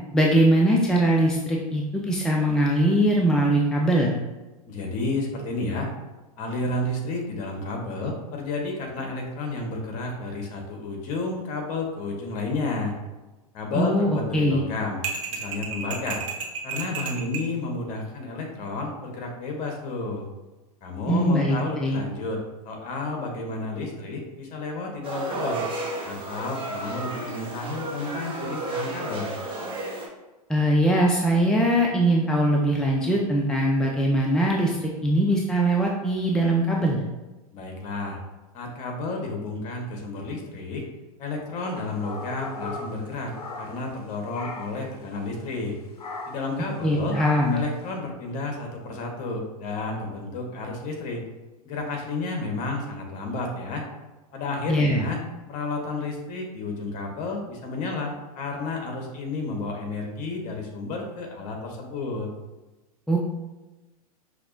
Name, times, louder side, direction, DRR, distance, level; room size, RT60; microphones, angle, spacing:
voice 1, 0.1-4.2 13.7-14.6 21.1-22.0 30.5-37.0 46.8-47.6 54.7-55.0 63.1-63.2, right 1 dB, 5° left, -2 dB, 0.5 m, -21 dB
voice 2, 4.7-5.9 6.4-12.9 13.5-15.0 15.3-16.2 16.6-20.3 20.8-22.4 22.6-25.6 26.0-29.3 37.5-38.2 38.5-40.8 41.2-45.7 46.2-47.2 47.5-51.2 51.6-53.8 54.3-55.2 55.5-62.3, left 3 dB, 40° left, 1 dB, 1.2 m, -31 dB
sound 1, 15.0-17.5, right 5 dB, 55° right, 0.9 m, -32 dB
sound 2, 25.0-30.1, right 2 dB, 25° right, 1.1 m, -32 dB
sound 3, 41.6-44.0 44.3-44.9 46.0-46.5 47.1-47.7, left 3 dB, 85° left, 0.6 m, -37 dB
5.8 x 2.9 x 2.6 m, 1.1 s
hypercardioid pair, 95°, 19 cm